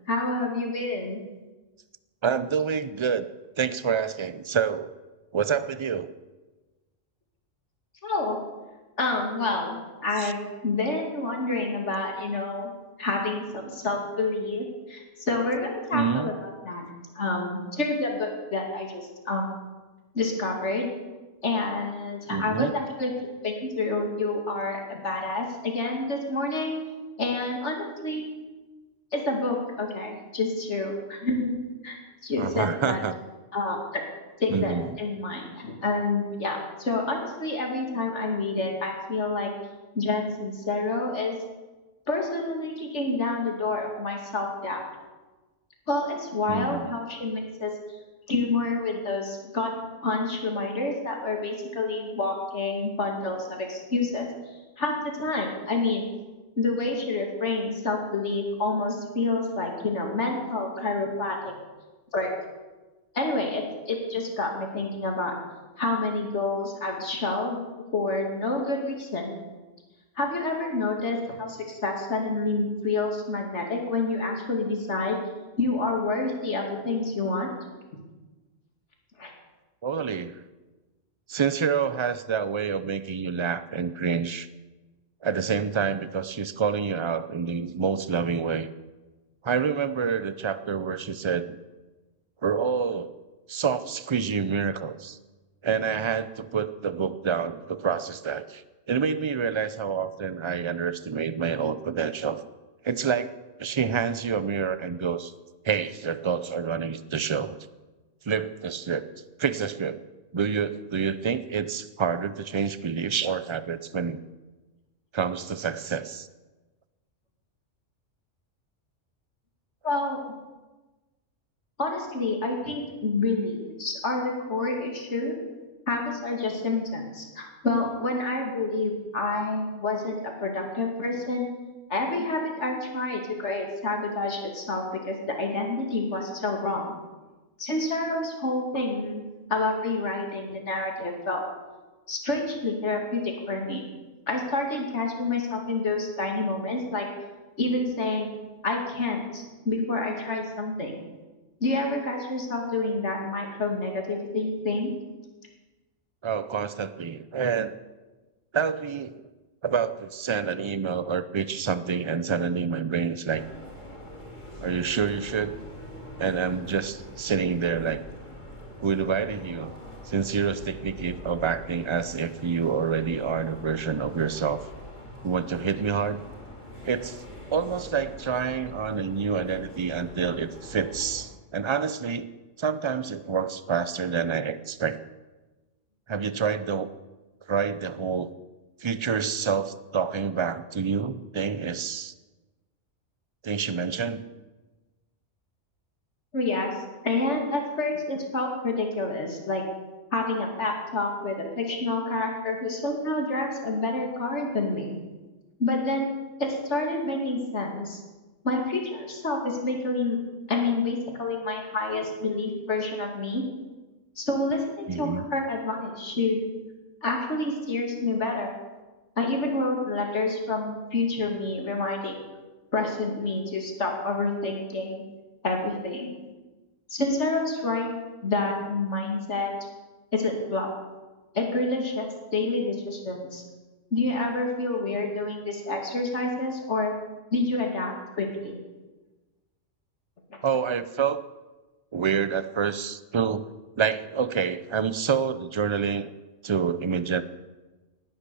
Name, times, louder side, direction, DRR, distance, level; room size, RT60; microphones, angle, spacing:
voice 1, 0.1-1.2 8.0-8.4 9.0-12.7 13.0-16.9 17.1-19.5 20.1-20.9 21.4-26.8 27.2-28.3 29.1-31.5 31.8-33.0 33.5-34.0 34.4-39.5 39.9-41.4 42.1-44.8 45.9-47.7 48.3-49.7 50.0-54.3 54.8-56.1 56.6-61.5 62.1-62.3 63.1-65.3 65.8-67.6 67.9-69.3 70.2-75.2 75.6-77.5 79.2-79.3 119.8-120.2 121.8-125.4 125.9-131.5 131.9-136.9 137.6-139.2 139.5-141.4 142.1-143.8 144.3-147.1 147.6-148.3 148.6-150.9 151.6-154.9 196.3-196.7 197.0-199.6 200.1-205.0 205.6-206.1 206.4-208.0 208.4-210.2 210.5-213.4 214.2-216.4 217.0-218.5 219.2-222.2 222.7-225.0 225.4-226.1 226.9-227.9 228.2-229.5 230.1-230.7 231.3-233.4 233.9-236.9 237.3-238.6 240.3-240.4, left 2 dB, 65° left, 2 dB, 2.9 m, -28 dB
voice 2, 2.2-3.3 3.6-4.9 5.3-6.1 10.2-10.3 15.9-16.3 22.3-22.7 32.4-33.2 34.5-34.9 46.5-47.0 79.8-80.4 81.3-84.5 85.2-88.7 89.4-91.6 92.4-93.1 93.5-95.2 95.6-98.6 98.9-102.4 102.8-103.3 103.6-105.3 105.6-107.6 108.3-109.0 109.4-110.0 110.3-114.2 115.1-116.3 156.2-157.7 158.5-159.2 159.6-163.4 164.6-165.5 166.2-168.0 168.8-169.7 170.0-174.6 175.2-176.2 176.8-177.2 177.5-182.3 182.6-185.0 186.1-186.9 187.5-188.3 188.8-192.1 193.4-194.2 214.9-215.3 240.4-241.2 241.9-243.4 243.8-246.1 246.4-247.2, right 6 dB, 35° right, 14 dB, 0.5 m, -27 dB
sound 1, 163.3-181.3, left 1 dB, 80° left, 4.9 m, -43 dB
18.5 x 11.0 x 7.0 m, 1.2 s
omnidirectional pair, 1.3 m